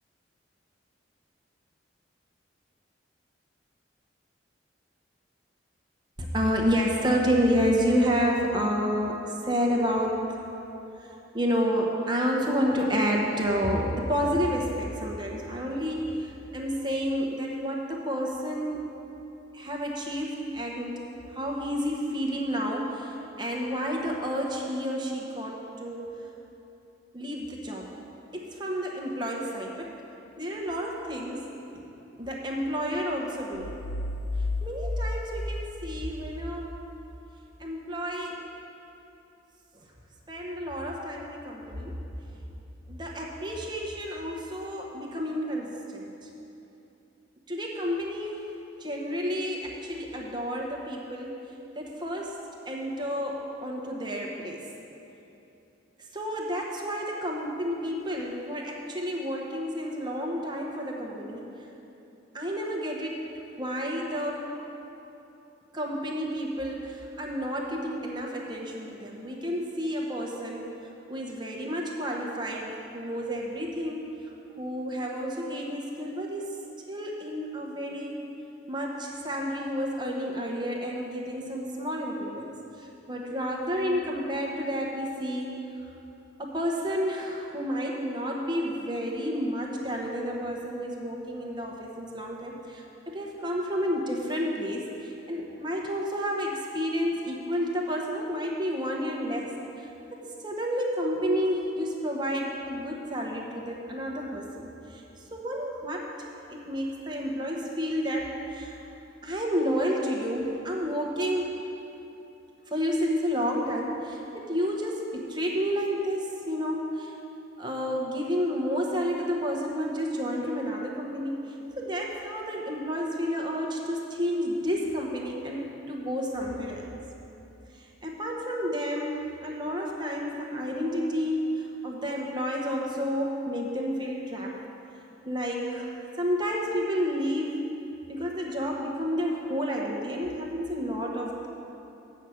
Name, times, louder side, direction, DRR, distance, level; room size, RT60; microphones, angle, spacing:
voice 1, 6.2-10.3 11.0-18.9 19.5-26.1 27.1-27.9 28.3-29.9 30.4-31.5 32.2-33.8 34.6-36.8 37.6-38.4 40.3-42.0 42.9-46.1 47.5-48.5 48.8-51.4 51.7-52.4 52.7-54.7 56.1-61.5 62.3-64.5 65.7-70.7 71.1-74.1 74.5-78.2 78.7-82.5 82.8-85.6 86.4-99.5 99.8-105.0 105.3-108.8 109.2-111.8 112.7-117.1 117.6-126.9 127.8-134.6 135.2-137.7 138.1-141.5, equal, 25° right, -1 dB, 1.0 m, -30 dB
sound 1, 33.5-36.2, left 2 dB, 75° left, 1.1 m, -32 dB
7.9 x 5.7 x 7.6 m, 2.9 s
head